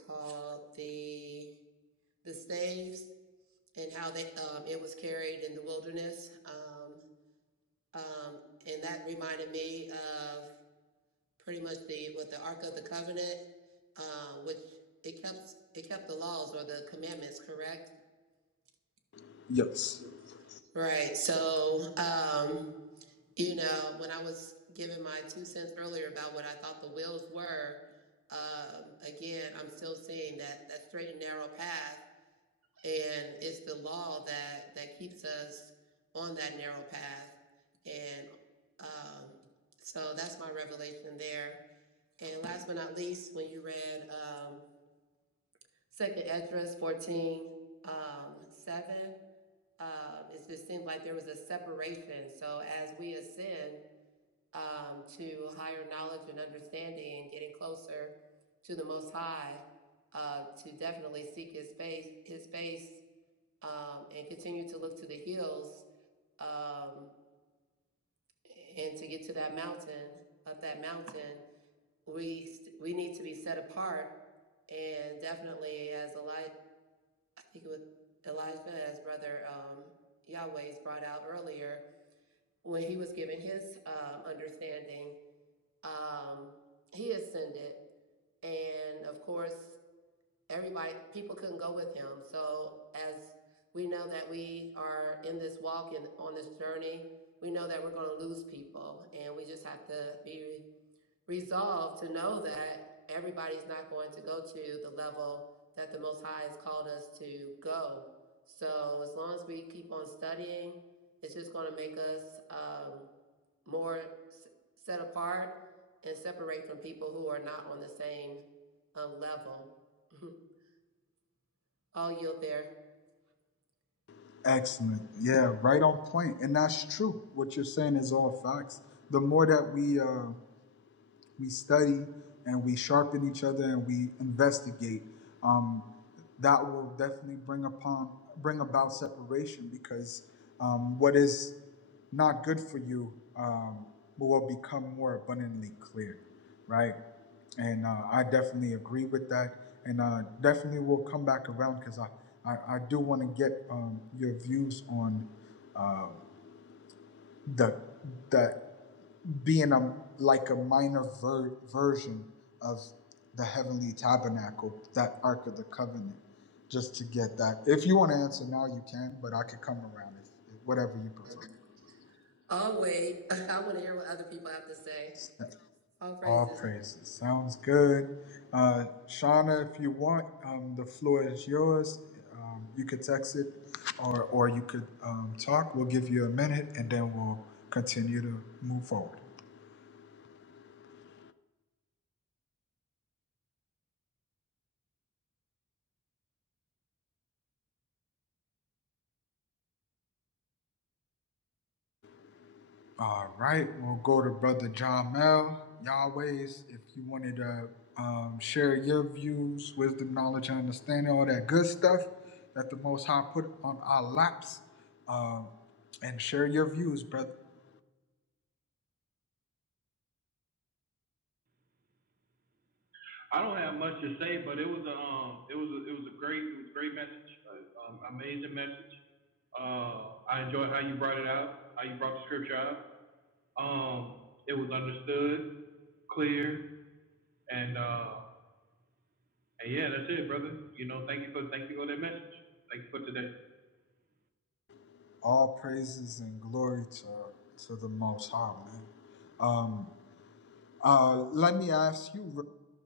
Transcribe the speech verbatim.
called the the slaves and how they um, it was carried in the wilderness, um, um, and that reminded me of pretty much the with the Ark of the Covenant, uh, which it kept it kept the laws or the commandments, correct? Yes. Right. So, um, you know, when I was giving my two cents earlier about what I thought the wills were, uh, again, I'm still seeing that that straight and narrow path, and it's the law that that keeps us on that narrow path, and um, so that's my revelation there. And last but not least, when you read um, Second Esdras fourteen um, seven. Um, it just seemed like there was a separation. So as we ascend um, to higher knowledge and understanding and getting closer to the Most High, uh, to definitely seek His face, His face, um, and continue to look to the hills, um, and to get to that mountain, up that mountain, we we need to be set apart. And definitely, as Elijah, I think it was Elijah, as Brother um, Yahweh's brought out earlier, when he was given his um, understanding, um, he ascended, and of course, everybody, people couldn't go with him. So as we know that we are in this walk and on this journey, we know that we're going to lose people, and we just have to be resolved to know that everybody's not going to go to the level that the Most High has called us to go. So as long as we keep on studying, it's just going to make us um, more set apart and separate from people who are not on the same um, level. I'll yield there. Excellent. Yeah, right on point. And that's true. What you're saying is all facts. The more that we uh, we study and we sharpen each other and we investigate, Um, that will definitely bring upon bring about separation, because um, what is not good for you um, will become more abundantly clear, right? And uh, I definitely agree with that, and uh, definitely will come back around, because I, I, I do want to get um, your views on uh, the the being a like a minor ver- version of the heavenly tabernacle, that Ark of the Covenant, just to get that. If you want to answer now, you can, but I could come around if, if whatever you prefer. I'll wait. I want to hear what other people have to say. All praises. All praises. Sounds good. Uh, Shauna, if you want, um, the floor is yours. Um, you could text it, or or you could um, talk. We'll give you a minute, and then we'll continue to move forward. All right, we'll go to Brother John Mel, Yahweh's. If you wanted to um, share your views, wisdom, knowledge, and understanding, all that good stuff that the Most High put on our laps, um, and share your views, brother. I don't have much to say, but it was a um, it was a, it was a great it was a great message, uh, um, amazing message. Uh, I enjoyed how you brought it out, how you brought the scripture out. Um, it was understood, clear, and uh, and yeah, that's it, brother. You know, thank you for thank you for that message. Thank you for today. All praises and glory to to the Most High, man. Um, uh, let me ask you.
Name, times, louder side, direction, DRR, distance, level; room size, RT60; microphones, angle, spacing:
voice 1, 0.1-1.5 2.2-3.0 3.7-7.0 7.9-10.5 11.5-13.4 14.0-14.8 15.0-15.3 15.7-17.8 20.0-20.2 20.6-22.7 23.4-27.8 28.3-32.0 32.8-35.7 36.1-37.3 37.8-38.3 38.8-39.3 39.8-41.6 42.2-44.6 46.0-47.5 47.8-49.1 49.8-53.8 54.5-58.1 58.6-59.6 60.1-62.9 63.6-65.8 66.4-67.1 68.4-70.2 70.5-71.4 72.1-72.5 72.8-74.1 74.7-76.5 77.5-77.8 78.2-79.9 80.3-81.8 82.6-85.1 85.8-86.5 86.9-87.8 88.4-89.5 90.5-93.2 93.7-97.0 97.4-100.6 101.3-102.8 103.1-105.4 105.8-108.0 108.6-110.7 111.2-112.2 112.5-113.0 113.7-114.1 114.9-115.5 116.0-118.4 118.9-119.6 120.1-120.3 121.9-122.7 171.2-171.6 172.5-175.1 176.0-176.6, right 2 dB, 70° right, 7 dB, 1.2 m, -39 dB
voice 2, 19.2-20.6 124.1-128.8 129.1-130.4 131.4-132.1 132.5-135.8 136.4-140.2 140.6-141.5 142.1-143.9 144.2-146.2 146.7-146.9 147.5-149.5 149.8-152.1 152.4-158.6 159.0-159.9 160.2-162.2 162.6-162.9 163.3-166.2 166.7-171.5 175.2-175.5 176.2-191.3 203.0-207.7 208.0-212.1 212.6-214.6 215.1-215.5 216.0-217.3 245.2-247.3 247.6-249.9 250.5-252.4, left 5 dB, 50° left, 14 dB, 0.4 m, -30 dB
voice 3, 222.9-229.0 229.5-231.5 231.8-232.8 233.6-234.1 234.5-235.4 236.1-236.6 237.5-238.3 239.6-242.4 242.7-243.3, right 3 dB, 40° right, 7 dB, 0.8 m, -35 dB
12.0 x 6.2 x 4.2 m, 1.3 s
head